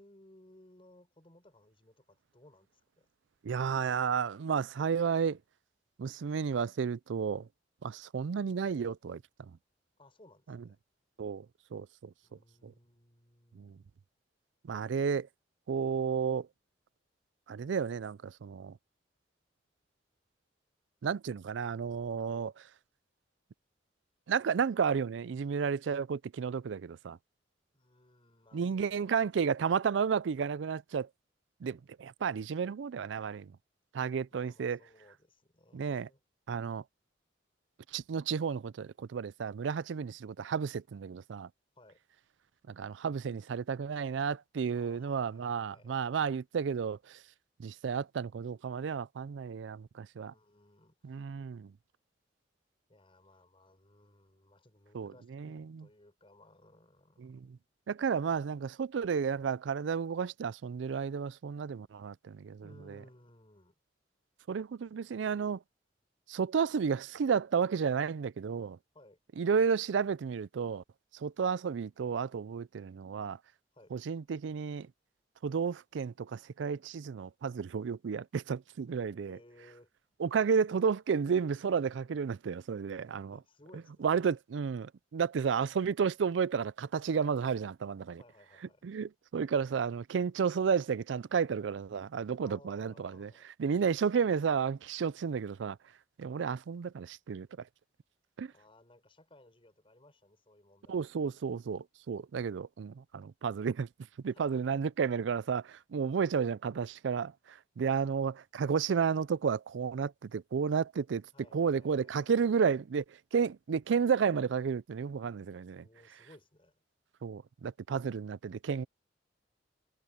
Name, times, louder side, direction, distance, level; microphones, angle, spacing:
voice 1, 0.0-3.1 10.0-10.8 12.2-13.7 27.7-29.2 34.3-36.2 41.7-42.0 44.7-45.9 50.2-51.3 52.9-57.4 62.6-63.7 68.9-69.2 73.7-74.0 79.2-79.9 83.3-84.1 88.2-88.8 92.4-93.5 98.5-101.0 104.3-104.8 111.3-112.4 115.8-116.8, left 1 dB, 30° left, 7.0 m, -60 dB
voice 2, 3.4-5.4 6.0-7.5 7.8-9.2 11.2-11.5 11.7-12.1 12.6-12.7 13.6-13.8 14.6-15.3 15.7-16.5 17.5-18.7 21.0-22.6 24.3-27.2 28.5-31.1 31.6-33.5 33.9-34.8 35.7-36.1 36.5-36.8 37.9-41.5 42.7-47.2 47.6-50.3 51.0-51.7 54.9-55.9 57.2-57.6 57.9-63.0 64.5-65.6 66.3-68.8 69.4-70.8 71.1-73.4 73.9-74.9 75.4-79.4 80.2-83.4 84.0-88.2 88.8-93.3 93.6-95.8 96.2-97.5 98.4-98.5 100.9-103.9 104.2-111.2 111.5-113.0 113.3-115.8 117.2-118.9, right 6 dB, 75° right, 0.4 m, -32 dB
head